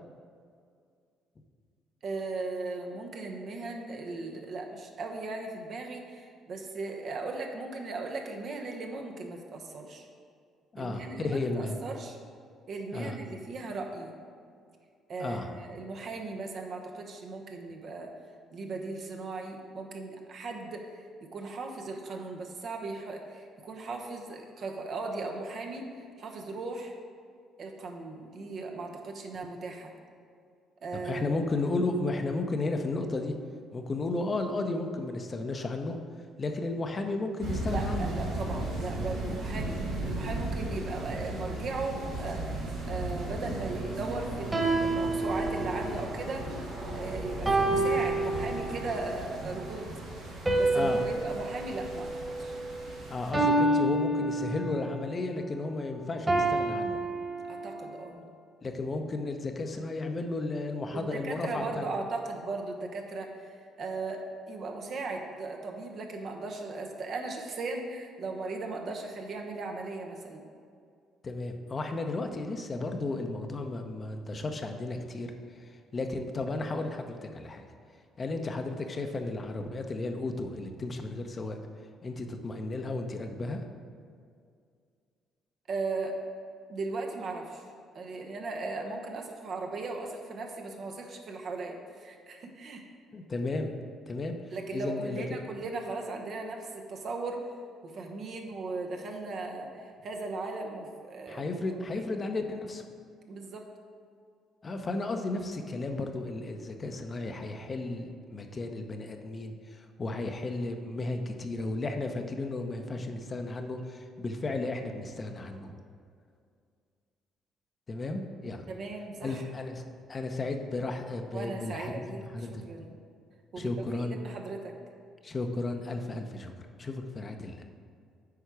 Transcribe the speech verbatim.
آآ ممكن المهن ال لأ مش أوي يعني في دماغي، بس أقول لك ممكن أقول لك المهن اللي ممكن ما تتأثّرش، المهن آه، اللي إيه ما هي المهن دي؟ تتأثّرش، المهن آه. اللي فيها رأي. آآ آه. المحامي مثلًا ما أعتقدش ممكن يبقى ليه بديل صناعي، ممكن حد يكون حافظ القانون بس صعب يح يكون حافظ ق قاضي أو محامي حافظ روح القانون، دي ما أعتقدش إنها متاحة. طَب إحنا آآ ممكن نقوله ما إحنا ممكن هنا في النقطة دي، ممكن نقوله آه القاضي ممكن ما نستغناش عنه، لكن المحامي ممكن لأ، نستغنى عنه. لأ طبعًا، لأ، لأ المحامي المحامي ممكن يبقى م مرجعه آآ آآ بدل ما يدوّر في الموسوعات اللي عنده أو كده، آآ يبقى في مساعد محامي كده موجود، بس إن هو آه. يبقى محامي لأ ما أعتقدش. آه، قصدِك أنتِ هو ممكن يسهّل له العملية، لكن هو ما ينفعش نستغنى عنه. أعتقد آه. لكن ممكن الذكاء الصناعي يعمل له ال المحاضر والدكاترة المرافعة برضه بتاعته. أعتقد برضه الدكاترة آآ يبقى مساعد طبيب، لكن ما أقدرش أست أنا شخصيًا لو مريضة ما أقدرش أخلّيه يعمل لي عملية مثلًا. تمام، هو إحنا دلوقتي لسه برضه الموضوع ما ما انتشرش عندنا كتير، لكن طَب أنا هاقول لحضرتِك على حاجة، هل أنتِ حضرتِك شايفة إن العربيات اللي هي الauto اللي بتمشي من غير سواق، أنتِ تطمئني لها وأنتِ راكباها؟ آآ دلوقتي ما أعرفش، لإن أنا آآ ممكن أثق في عربية وأثق في نفسي، بس ما باثقش في اللي حواليّا. تمام، تمام، لكن إذًا لو كلّنا لكن كلّنا خلاص عندنا نفس التصوُّر وفاهمين ودخلنا هذا العالم وف آآ هيفرض هيفرض علينا نَفْسه. بالضبط. آه، فأنا قصدي نفس الكلام برضه ال الذكاء الصناعي هيحل مكان البني آدمين، وهيحل مهن كتيرة، واللي إحنا فاكرينه ما ينفعش نستغنى عنه، بالفعل إحنا بنستغنى عنه. تمام؟ يالّا، تمام، ألف صح. أنا س أنا سعيد براح ب وأنا سعيدة بالحديث مع بيك، حضرتِك. شكرًا، وبالتوفيق شكرًا، لحضرتك. شكرًا، ألف، ألف شكر، أشوفِك في رعاية الله.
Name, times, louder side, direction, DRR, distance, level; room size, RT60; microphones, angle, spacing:
voice 1, 2.0-10.1 10.8-12.2 12.7-14.1 15.1-18.1 18.5-27.0 27.6-29.9 30.8-31.3 37.7-46.4 46.9-50.3 50.6-52.6 57.5-58.3 60.9-70.4 85.7-86.2 86.7-87.6 87.9-92.8 94.5-97.4 97.8-101.5 101.9-102.1 103.3-103.7 118.7-119.4 121.3-123.0 123.5-124.7, right 3 dB, 55° right, 2 dB, 1.0 m, -37 dB
voice 2, 10.7-11.8 12.9-13.2 15.2-15.5 31.0-33.3 33.7-36.0 36.4-38.1 50.7-51.0 53.1-57.0 58.6-61.9 71.2-75.3 75.6-77.6 78.2-81.6 82.0-83.6 93.1-93.7 94.1-94.4 94.7-95.2 101.3-102.8 104.6-115.7 117.9-118.7 119.2-121.9 122.3-122.6 123.6-124.2 125.2-126.5 126.8-127.6, left 2 dB, 35° left, 5 dB, 0.7 m, -34 dB
sound 1, 37.4-53.3, right 2 dB, 75° right, 1.7 m, -36 dB
sound 2, 44.5-45.9 47.5-48.9 50.5-52.8 53.3-54.9 56.3-57.8, right 2 dB, 25° right, 1.6 m, -28 dB
8.5 x 4.5 x 4.7 m, 2.2 s
hypercardioid pair, 50°, 0 cm